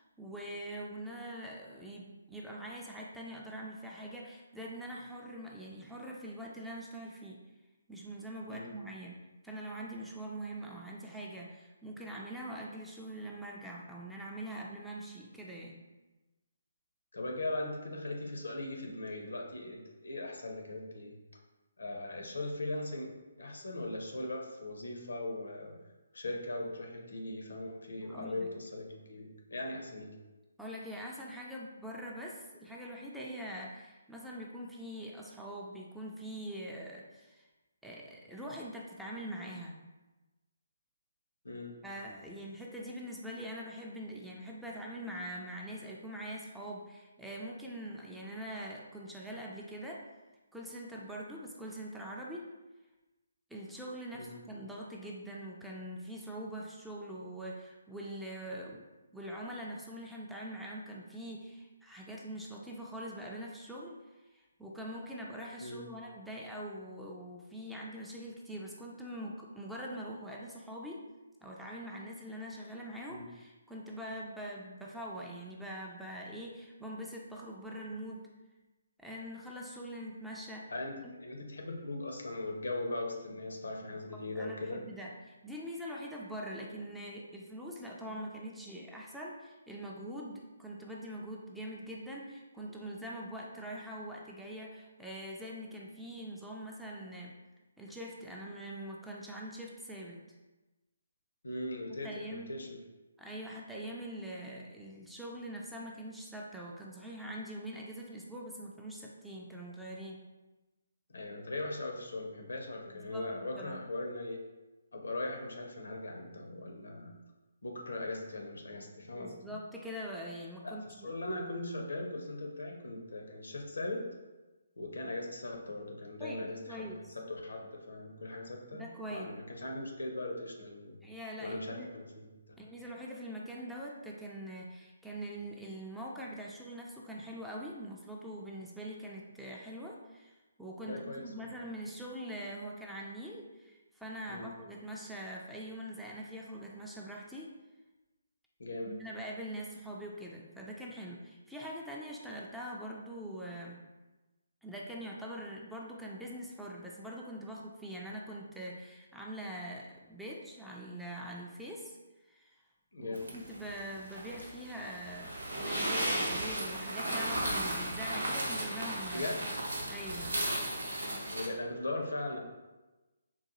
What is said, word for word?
و وإن أنا يب يبقى معايا ساعات تانية أقدر أعمل فيها حاجة، زائد إن أنا حُر م يعني حُر في الوقت اللي أنا أشتغل فيه، مش ملزمة بوقت إمم. معيّن، فأنا لو عندي مشوار مهم أو عندي حاجة ممكن أعملها وأأجل الشغل لمّا أرجع، أو إن أنا أعملها قبل ما أمشي، كده يعني. طب كده بقى أنتِ كده خليتِ في سؤال ييجي في دماغي دلوقتي، أنتِ إيه أحسن لِك إن أنتِ آآ الشغل الfreelancing أحسن والّا الشغل بقى في وظيفة و وشركة وبتروحي وتيجي فاهمة، في هاقول عربية لك. بتوصّلِك وتجيبِك، إيه أنهي أحسن ليكِ؟ هاقول لك هي أحسن حاجة برّه، بس الحاجة الوحيدة هي مثلًا بيكون في أصحاب، بيكون في آآ روح أنت بتتعامل معاها. ف إمم. يعني الحتّة دي بالنسبة لي أنا باحب إن يعني باحب أتعامل مع مع ناس أو يكون معايا صحاب، آآ ممكن يعني أنا كنت شغّالة قبل كده call center برضه، بس call center عربي. الشغل نفسه إمم. كان ضغط جدًا، وكان في صعوبة في الشغل، و وال والعُملا نفسهم اللي إحنا بنتعامل معاهم كان في حاجات مش لطيفة خالص باقابلها في الشغل، وكان ممكن أبقى رايحة الشغل وأنا إمم. متضايقة و وفي عندي مشاكل كتير، بس كنت مج مجرد ما أروح وأقابل صحابي أو أتعامل مع الناس اللي أنا شغالة معاهم، إمم. كنت ب ب بافوّق يعني ب ب إيه، بانبسط، باخرج برّه الmood، آآ نخلّص شغل نتمشى. آه أنتِ يعني أنتِ بتحبي الخروج أصلًا والجو بقى وسط الناس وتتعرفي على ناس بالضبط، جديدة أنا باحب وكده؟ ده، دي الميزة الوحيدة في برّه، لكن الفلوس لأ طبعًا ما كانتش أحسن، المجهود كنت بادّي مجهود جامد جدًا، كنت ملزمة بوقت رايحة ووقت جاية، آآ زائد إن كان في نظام مثلًا الShift، أنا م ما كانش عندي shift ثابت. إمم حتى rotate أيام rotation. أيوه، حتى أيام ال الشغل نفسها ما كانتش ثابتة، هو كان صحيح عندي يومين أجازة في الأسبوع، بس ما كانوش ثابتين، كانوا متغيّرين. أيوه، نظرية وحشة أوي في الشغل، ما باحبهاش على فكرة، يعني بالضبط أنا باكره بصراحة. حوار إن أنا إيه، أبقى رايح ومش عارف أنا هارجع إمتى والّا بُكرة إجازتي والّا مش إجازتي، فاهمة قصدي؟ بالضبط كده، يعني ما لأ، في كنتش الشغل اللي أنا كنت شغال الcall center بتاعي كنت كان الShift ثابت، وكان إجازتي ثابتة برضه، كان دايمًا طيب إجازتي حد، كويس. سبت وحد فاهم، كل حاجة ثابتة، ده كويس. فما كانش عندي مشكلة بقى rotational و هي لأ، وأنا مش عارف الميزة أكون فين وبتاع. الميزة الوحيدة في المكان دوّة كان كان الم الموقع بتاع الشغل نفسه كان حلو أوي، مواصلاته بالنسبة لي كانت حلوة، وكنت والله باخرج كويس. مثلًا من الشغل، هو كان على النيل، فأنا باخرج إمم. أتمشى في أي يوم أنا زهقانة فيه أخرج أتمشى براحتي، إن جامد. أنا باقابل ناس صحابي وكده، فده كان حلو. في حاجة تانية اشتغلتها برضه، ده كان يعتبر برضه كان business حُر، بس برضه كنت باخرج فيه، يعني أنا كنت عاملة page على ال على الفيس، جامد. وكنت ب بابيع فيها ملايات وزهور وحاجات ليها علاقة بال بالزرع كده، كنت بابيعهم. بجد؟ أيوه. إيه ده، أنا كنت بادوّر فعلًا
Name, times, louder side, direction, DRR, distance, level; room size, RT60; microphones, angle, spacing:
voice 1, 0.0-7.4 7.9-9.2 9.4-15.8 28.0-28.5 30.6-37.4 37.8-39.8 41.8-50.0 50.5-52.5 53.5-58.8 59.1-63.9 64.3-71.0 71.4-78.3 79.0-80.7 81.0-81.2 84.1-97.3 97.8-100.2 102.0-102.5 103.2-110.2 112.9-113.3 113.5-113.8 119.1-121.1 126.2-127.0 128.7-129.3 131.0-131.9 132.6-147.5 148.8-153.8 154.6-161.9 162.2-162.6 163.0-169.4 169.9-170.4, right 1 dB, ahead, -3 dB, 0.3 m, -43 dB
voice 2, 17.1-21.2 21.8-23.1 23.4-25.8 26.1-30.1 41.4-41.8 54.2-54.4 65.6-65.9 73.1-73.3 80.7-84.8 101.4-102.7 111.1-114.4 114.9-117.1 117.6-119.6 120.6-124.0 124.8-128.8 129.1-131.0 131.4-132.3 132.6-132.7 140.9-141.5 144.3-144.5 148.6-149.0 162.9-163.3 169.1-169.5 171.3-172.4, left 2 dB, 65° left, 1 dB, 0.6 m, -39 dB
sound 1, 163.2-171.5, right 1 dB, 70° right, 0.6 m, -35 dB
3.8 x 2.2 x 2.9 m, 1.1 s
figure-of-eight pair, 140°, 0 cm